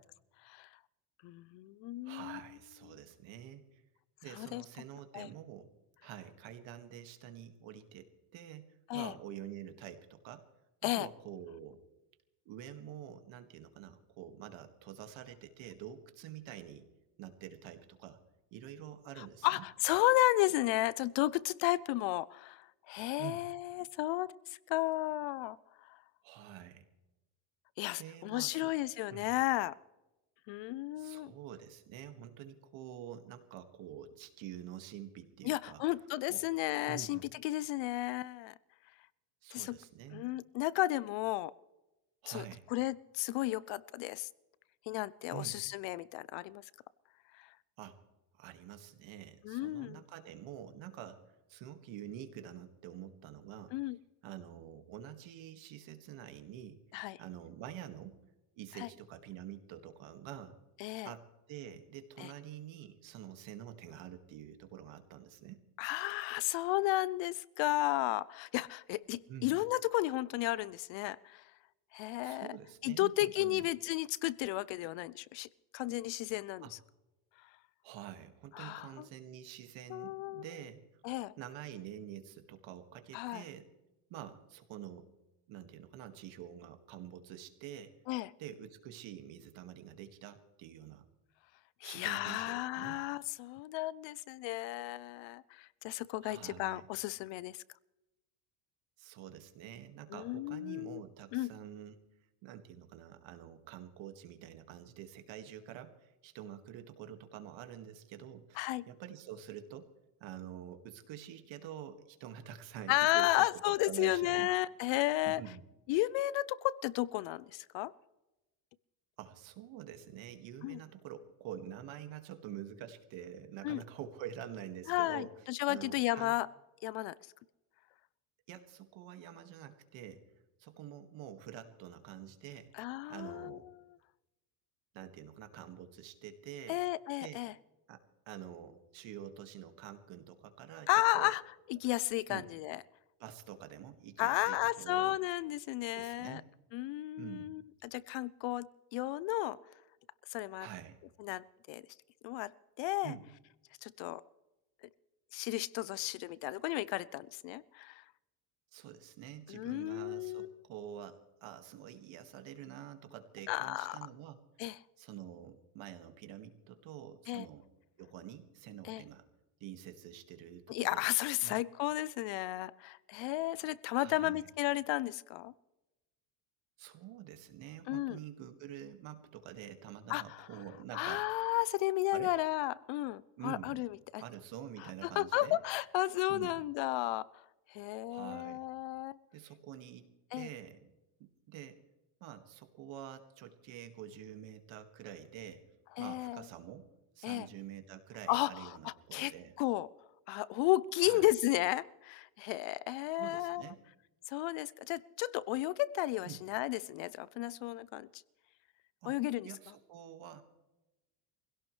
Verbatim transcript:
うーん。はい、そうですね。で、そのそうでしたか。はcenote い。も、はい、階段で下に降りてって、まあ、ええ。泳げるタイプとか、あとはええ。こう、上も何て言うのかな、こう、まだ閉ざされてて、洞窟みたいになってるタイプとか、色々あるんですあ、ね。そうなんですね。その洞窟タイプも。うん。へえ、そうですか。はい。いや、すで、まあ、そ面白いですよね。うん。ふーん。そうですね、ほんとにこう、なんかこう、地球の神秘っていや、いうか、ほんとですこううね。神秘ん。的ですね。で、そうでそすね。うん、中でも、そう、はい。これすごい良かったです。になってお勧うん。めみたいなありますか？あ、ありますね。うそのん。中でも、なんかすごくユニークだなって思ったのが、うん。あの、同じ施設内に、はい。あの、マヤの遺はい。跡とかピラミッドとかがええ。あって、で、ええ。隣にそのセノーテがあるっていうところがあったんですね。ああ、そうなんですか。いや、え、い色んうん。なとこにほんとにあるんですね。へえ。そうですね、意図ほんと的にに。別に作ってるわけではないんでしょ？し完全に自然なんですか？あ、はい、ほんとには完全に自あ。然で、ああ。ええ。長い年月とかをかけはい。て、まあ、そこの、なんていうのかな、地表が陥没して、ええ。で、美しい水たまりができたっていうような、いそういう感じですね。や、そうなんですね。じゃ、そこが一番おはい。勧めですか？そうですね。なんうか他にーん。もたくうん。さん、なんていうのかな、あの、観光地みたいな感じで世界中から人が来るところとかもあるんですけど、はい。やっぱりそうすると、あの、美しいけど、人がたくさんいてちょっああ、とそうですよ汚いしね。へえ。うん。有名なとこってどこなんですか？あ、そうですね。有名うん。なところ、こう名前がちょっと難しくて、なかうん。なか覚えらんないんですけはい。ど、どちらかっていうとあの、たん山山なんですか？いや、そこは山じゃなくて、そこももうフラットな感じで、ああのあ。なんていうのかな、陥没してええて、えええで、え。ああの、主要都市のカンクンとかからああ、あ、結構行きやすいうん、感じで。バスとかでも行きやすいとああ、ころそうなんですね。ですね。うーん。うん。あ、じゃ、観光用の、あ、それもあはい。なんてでしたっけ、のもあって、うん。じゃ、ちょっと、え、知る人ぞ知るみたいなとこにも行かれたんですね。そうですね。う自分がそーん。こは、ああ、すごい癒されるなとかって感じたああ。のは、ええ。そのマヤのピラミッドとええ。その横にセノーええ。テが隣接してるといや、ころそれですね。最高ですね。へえ、それたまたま見つはい。けられたんですか？そうですね。ほんとうん。に Google マップとかでたまたあ、まこうなんか、ああ、それ見ながあれ？ら、うん、ああるうん、みたい。あるぞみたいな感じであ、そうなんうん。だ。へはい。え。で、そこに行っええ。て、ん、で、まあ、そこは直径ごじゅうメーターくらいで、えまあ、深え。さもええ。さんじゅうメーターくらいあるようあ、あ、なところ結で構、あ、大きいんではい。すね。へそうですえ。ね。そうですか。じゃ、ちょっと泳げたりはしうん。ないですね、じゃ、危なそうな感じ。泳げあ、いや、るんですか？そこは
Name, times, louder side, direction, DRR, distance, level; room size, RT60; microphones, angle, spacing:
voice 1, 1.2-2.4 2.9-3.0 4.4-4.6 5.1-5.3 8.9-9.1 10.8-11.1 19.4-25.6 25.9-26.0 27.8-29.7 30.5-31.3 35.4-38.5 39.5-39.8 40.1-41.5 42.3-42.4 42.7-44.3 44.9-46.6 47.4-47.5 49.4-50.0 53.7-54.0 56.9-57.2 58.8-58.9 60.8-61.1 62.2-62.3 65.8-71.4 71.9-72.6 72.8-75.5 75.7-76.6 78.5-79.1 79.9-80.4 81.0-81.3 83.1-83.4 88.1-88.3 91.8-97.6 100.1-101.0 101.3-101.5 108.6-108.8 112.9-115.4 115.9-117.9 120.6-120.8 123.6-123.8 124.9-126.5 126.8-127.1 132.7-133.6 136.7-137.5 140.9-141.4 141.7-142.8 144.2-146.4 146.7-149.6 150.3-150.7 151.2-151.8 152.2-152.5 152.8-153.2 153.8-154.2 155.3-158.0 159.5-160.6 163.5-164.0 164.6-164.8 167.3-167.5 168.8-169.0 170.7-175.5 177.9-178.2 180.1-180.5 180.9-184.2 185.0-187.3 187.7-189.2 190.3-190.5 196.0-196.4 197.2-197.5 198.3-199.9 200.3-203.7 204.3-208.2 209.1-209.5, left 18 dB, 60° left, 21 dB, 0.6 m, -33 dB
voice 2, 2.0-3.8 4.2-5.7 6.0-10.5 10.8-11.9 12.5-16.9 17.2-18.2 18.5-19.6 23.2-23.5 26.2-26.9 28.0-28.7 29.1-29.3 31.0-35.8 36.3-36.4 36.9-37.2 39.4-40.3 42.2-42.6 45.3-45.6 47.8-48.0 48.4-53.7 54.2-56.8 57.2-58.1 58.6-60.6 61.0-65.7 69.3-69.6 72.2-73.7 76.6-76.8 77.8-80.8 81.4-83.7 84.1-85.1 85.5-88.0 88.4-91.1 91.8-93.0 96.2-96.8 99.0-102.0 102.4-108.6 108.9-109.9 110.2-114.5 115.2-115.6 119.2-126.3 128.5-130.3 130.6-132.7 133.1-133.7 134.9-136.8 137.2-137.4 137.9-138.0 138.3-140.9 141.1-141.3 142.3-142.5 143.2-145.2 146.0-146.4 147.2-147.5 150.6-151.0 153.0-153.3 158.7-164.4 165.0-167.7 168.0-169.3 169.6-171.6 174.0-174.5 176.8-181.4 182.1-182.3 183.4-183.9 184.2-185.6 186.3-186.6 188.1-188.6 189.3-190.9 191.2-191.8 192.2-195.7 196.0-196.9 197.2-199.5 201.0-201.3 203.1-203.8 206.2-206.4 209.0-209.2 209.4-210.4, right 11 dB, 65° right, 8 dB, 2.0 m, -47 dB
24.5 x 17.0 x 3.3 m, 0.99 s
cardioid pair, 130°, 50 cm